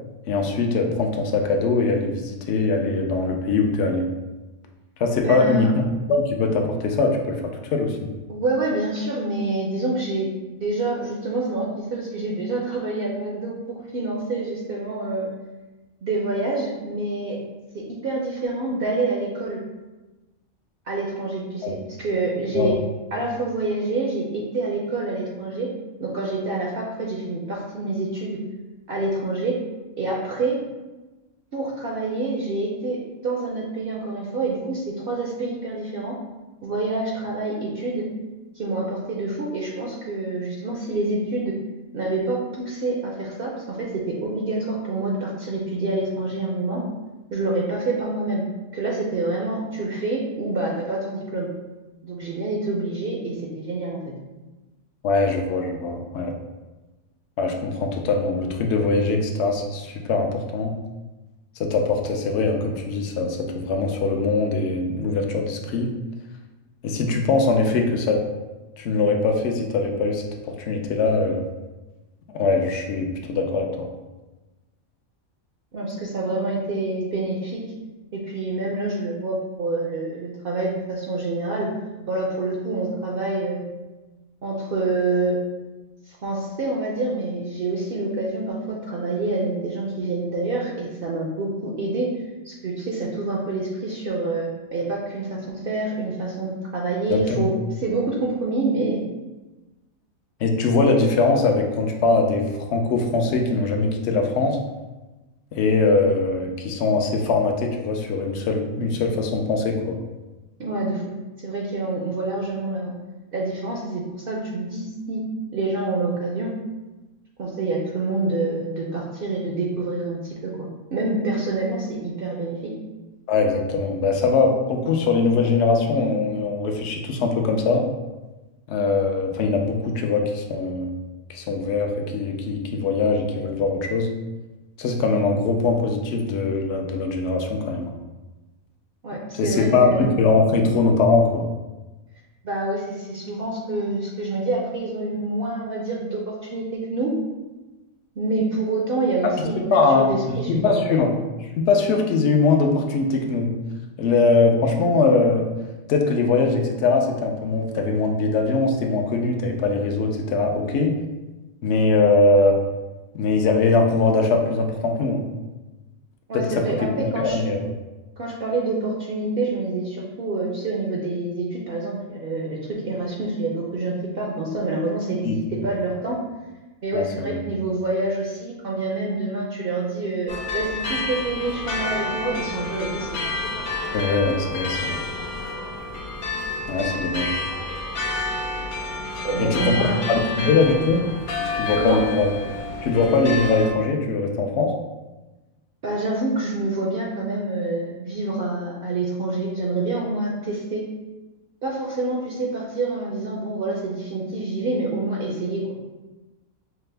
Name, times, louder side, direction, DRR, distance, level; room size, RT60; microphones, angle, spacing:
voice 1, 0.3-4.1 5.0-5.8 6.1-7.4 7.7-8.0 21.6-21.7 22.5-22.7 55.0-56.3 57.4-60.7 61.6-65.9 66.8-68.2 68.8-71.4 72.3-73.9 97.1-97.5 100.4-104.6 105.5-110.0 123.3-127.8 128.7-131.0 131.3-134.1 134.8-138.0 139.3-141.5 149.4-151.2 151.6-153.5 154.0-155.4 155.9-160.9 161.6-162.6 163.1-165.2 166.3-166.6 167.2-167.6 175.2-175.7 176.9-177.4 183.9-185.0 186.7-187.4 189.4-189.8 190.1-191.0 191.5-192.3 192.8-194.7, left 3 dB, 65° left, 3 dB, 0.8 m, -21 dB
voice 2, 5.2-5.7 8.3-10.3 10.6-15.3 16.0-17.4 18.0-19.6 20.9-22.7 23.1-25.7 26.0-28.4 28.9-29.6 30.0-30.6 31.5-33.0 33.2-36.2 36.6-38.0 38.5-41.5 41.9-46.8 47.3-48.4 48.7-51.5 52.0-54.1 75.7-77.6 78.1-81.7 82.1-83.6 84.4-85.4 86.1-92.1 92.4-99.0 110.6-111.1 111.4-112.9 113.3-115.2 115.5-116.5 117.4-120.5 120.9-122.7 139.0-140.2 142.4-147.1 148.2-150.8 166.3-167.4 168.2-172.6 172.8-175.3 175.6-176.2 176.8-183.2 189.2-190.0 191.8-192.0 195.8-200.8 201.6-205.6, right 2 dB, 60° right, -3 dB, 0.6 m, -27 dB
sound 1, 180.3-193.7, left 3 dB, 85° left, 1.2 m, -29 dB
5.7 x 2.0 x 3.3 m, 1.1 s
omnidirectional pair, 1.5 m